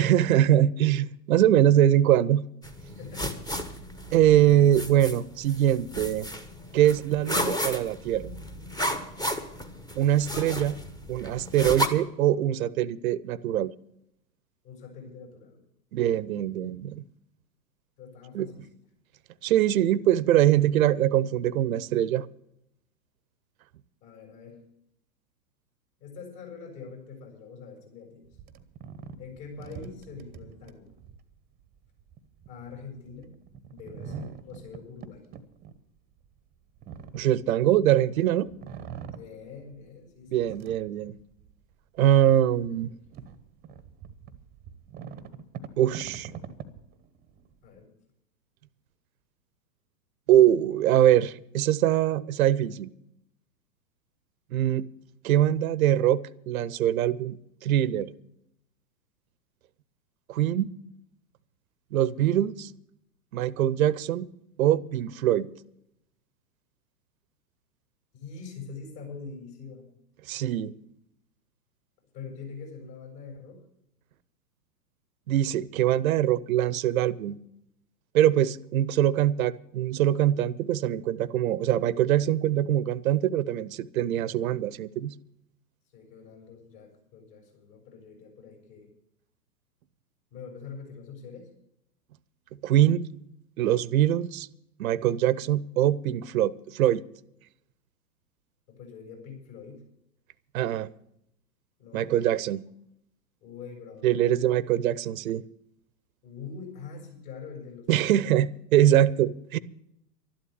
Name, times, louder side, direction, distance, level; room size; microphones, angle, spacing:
voice 1, 0.0-2.4 4.1-6.3 6.7-8.3 10.0-10.8 11.1-13.7 15.9-17.0 18.3-18.5 19.4-22.3 37.1-38.5 40.3-41.1 42.0-42.9 45.8-46.3 50.3-52.9 54.5-54.9 55.2-57.4 57.6-58.1 60.3-60.7 61.9-62.7 63.3-64.3 64.6-65.5 70.3-70.7 75.3-77.4 78.1-85.1 92.6-93.1 93.6-94.5 94.8-97.0 100.5-100.9 101.9-102.6 104.0-105.4 107.9-109.6, right 12 dB, 55° right, 0.8 m, -23 dB
sound 1, 2.6-11.9, equal, 10° left, 1.1 m, -33 dB
voice 2, 3.0-3.4 4.4-4.6 14.6-15.6 18.0-18.7 24.0-24.6 26.0-28.3 29.2-30.9 32.5-33.3 33.7-35.2 39.1-40.5 42.4-43.0 47.6-47.9 68.2-69.9 72.1-73.6 85.9-88.9 90.3-91.5 98.7-99.8 101.8-102.1 103.4-104.5 106.2-108.3 109.1-109.2, left 5 dB, 50° left, 7.3 m, -44 dB
sound 2, 28.3-38.1 38.5-39.9 40.3-41.6 42.1-42.2 42.7-47.8, right 7 dB, 20° right, 0.9 m, -44 dB
12.5 x 11.5 x 7.1 m
figure-of-eight pair, 110°, 50 cm